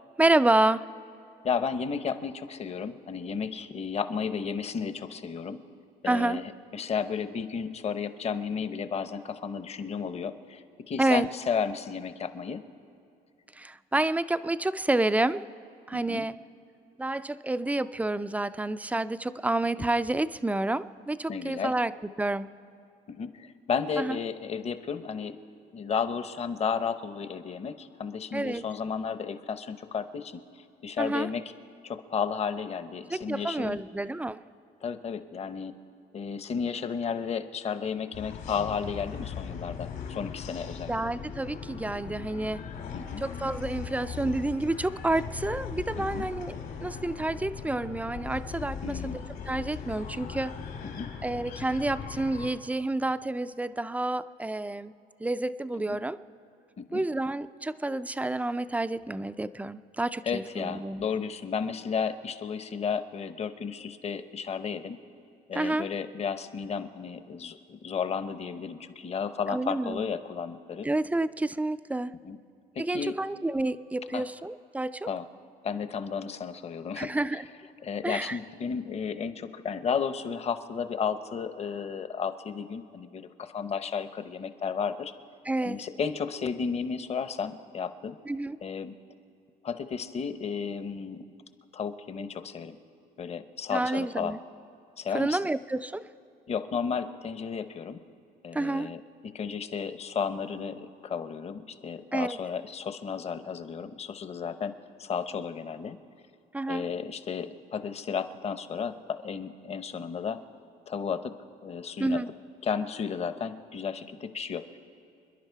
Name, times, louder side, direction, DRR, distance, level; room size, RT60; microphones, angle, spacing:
voice 1, 0.2-0.9 6.1-6.4 11.0-11.3 13.6-15.4 15.9-16.3 17.0-21.9 22.2-22.5 24.0-24.2 28.3-28.6 31.0-31.3 33.1-34.4 40.9-42.6 43.2-50.6 51.2-54.9 55.2-56.2 56.9-61.0 65.6-65.9 69.5-70.1 70.8-72.1 72.8-75.1 77.0-77.4 78.0-78.4 85.5-85.8 88.3-88.6 93.7-94.4 95.1-96.0 98.5-98.9 102.1-102.4 106.5-106.8 112.0-112.3, right 2 dB, 10° right, 13 dB, 0.3 m, -29 dB
voice 2, 1.4-5.6 6.0-12.6 15.9-16.2 19.8-19.9 21.3-21.7 23.1-25.4 25.7-31.4 31.8-33.8 34.8-35.8 36.1-40.9 42.9-43.2 46.0-46.3 48.8-49.2 50.9-51.1 55.9-56.0 56.8-57.0 60.2-65.0 65.5-70.9 72.2-72.4 72.7-73.1 74.1-74.2 75.0-75.3 75.6-77.2 77.8-85.1 85.6-88.2 88.6-88.9 89.6-91.2 91.7-92.8 93.2-94.4 95.0-95.4 96.5-98.0 98.4-104.7 105.0-106.0 106.7-110.4 110.9-111.3 111.6-112.2 112.6-114.6, left 6 dB, 40° left, 11 dB, 0.8 m, -33 dB
sound 1, 38.1-52.5, left 6 dB, 75° left, 2.5 m, -39 dB
28.0 x 10.5 x 4.6 m, 2.5 s
cardioid pair, 110°, 17 cm